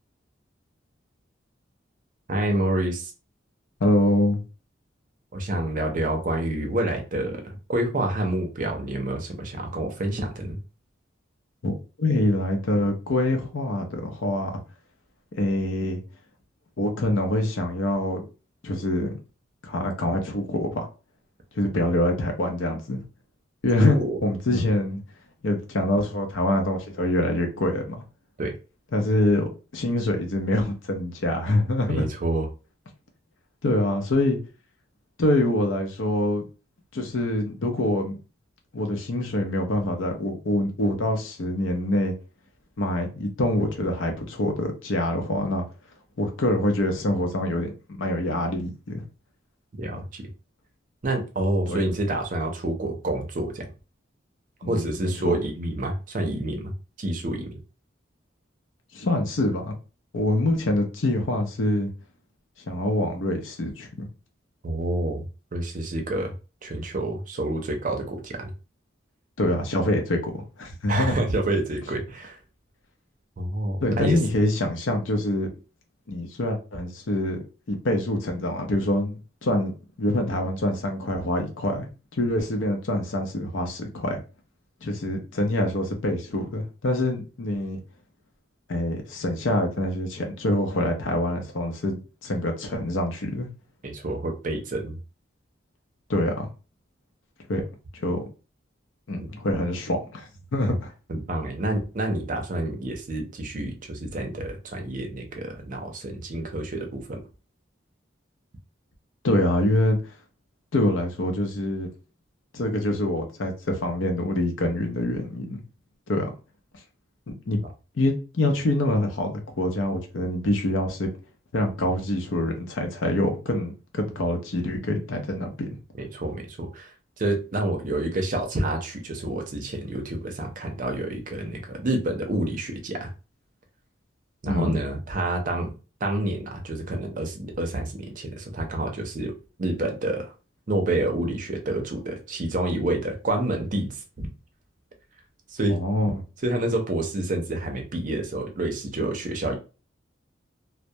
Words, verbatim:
嗨，Morris，Hello，我想聊聊关于未来的规划和目标，你有没有什么想要跟我分享的呢？我未来的规划的话，诶，我可能会想要就是赶快赶快出国吧，就是不要留在台湾这样子，因为 出我国，们之嗯，前有讲到说台湾的东西都越来越贵了嘛，对，但是薪水一直没有增加，没错，对啊，所以对于我来说，就是如果我的薪水没有办法在五五五到十年内买一栋我觉得还不错的家的话，那我个人会觉得生活上有点蛮有压力的。了解。那哦，所以你对，是打算要出国工作这样，或者嗯，是说没错，移民吗？算移民吗？技术移民？算是吧。我目前的计划是想要往瑞士去。哦，瑞士是一个全球收入最高的国家，对啊，消费也最国。消费也最贵。哦，对，但是你可它也是，以想象，就是你虽然是以倍数成长嘛，比如说赚原本台湾赚三块花一块，就瑞士变成赚三十花十块，就是整体来说是倍数的。但是你诶省下来的那些钱，最后回来台湾的时候是整个乘上去的。没错，会倍增。对啊，对，就嗯会很爽。很棒哎，那那你打算也是继续就是在你的专业那个脑神经科学的部分吗？对啊，因为对我来说，就是这个就是我在这方面努力耕耘的原因。对啊，你啊，因为要去那么好的国家，我觉得你必须要是非常高技术的人才，才有更更高的几率可以待在那边。没错没错，这让我有一个小插曲，就是我之前 YouTube 上看到有一个那个日本的物理学家，然后嗯呢，他当当年啊，就是可能二十二三十年前的时候，他刚好就是日本的诺贝尔物理学得主的其中一位的关门弟子。所以，哦，所以他那时候博士甚至还没毕业的时候，瑞士就有学校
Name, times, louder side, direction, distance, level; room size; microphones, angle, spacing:
voice 1, 2.3-3.1 5.3-10.6 23.9-24.2 24.5-24.7 28.4-28.6 31.9-32.5 49.7-50.2 51.0-53.6 54.7-57.6 64.6-65.2 65.5-66.3 66.6-68.5 70.9-72.4 73.4-74.2 93.8-95.0 99.2-99.3 101.1-107.2 126.0-133.1 134.4-135.7 136.0-139.3 139.6-140.3 140.7-144.3 145.5-145.8 146.4-149.6, right 1 dB, 45° right, 0.5 m, -28 dB
voice 2, 3.8-4.4 11.6-14.6 15.4-16.0 16.8-18.2 18.6-19.2 19.6-20.9 21.6-23.0 23.6-25.0 25.4-28.0 28.9-32.1 33.6-34.4 35.2-36.4 36.9-38.1 38.7-42.1 42.8-45.6 46.2-47.7 48.0-49.0 51.7-51.8 54.6-55.3 58.9-59.8 60.1-61.9 62.7-64.1 69.4-71.2 73.8-75.5 76.1-77.4 77.7-79.7 80.0-81.9 82.2-84.2 84.8-87.8 88.7-93.5 96.1-96.5 97.5-97.6 97.9-98.2 99.1-100.2 100.5-100.7 109.2-110.0 110.7-111.9 112.5-115.6 116.1-116.3 117.3-117.6 118.0-121.1 121.5-125.7 134.5-134.8 145.7-146.2, left 1 dB, 85° left, 0.6 m, -25 dB
2.2 x 2.1 x 2.7 m
head